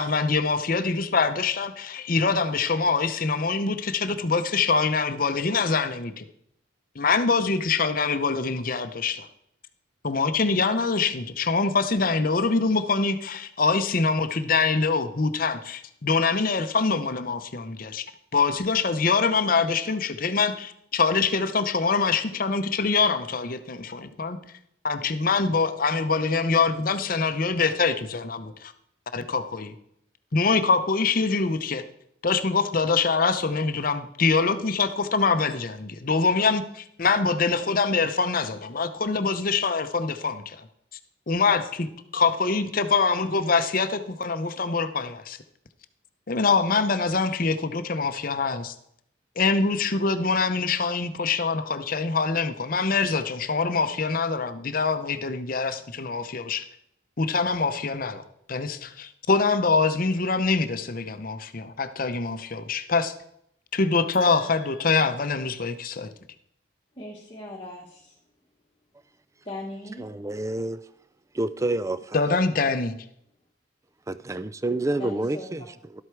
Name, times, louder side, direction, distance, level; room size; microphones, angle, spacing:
voice 1, 0.0-6.2 7.0-9.3 10.0-18.0 18.3-24.4 24.8-28.7 29.1-29.7 30.3-31.8 32.2-40.7 41.3-45.4 46.3-48.7 49.4-56.6 57.2-58.2 58.5-63.1 63.7-66.1 72.1-73.0, left 4 dB, 45° left, 0.7 m, -24 dB
voice 2, 64.1-65.1 67.0-68.1 69.4-70.0 75.0-75.7, left 1 dB, 25° left, 1.3 m, -40 dB
voice 3, 70.0-70.8 71.3-72.2 74.1-75.7, right 2 dB, 15° right, 0.3 m, -28 dB
12.0 x 7.9 x 4.6 m
head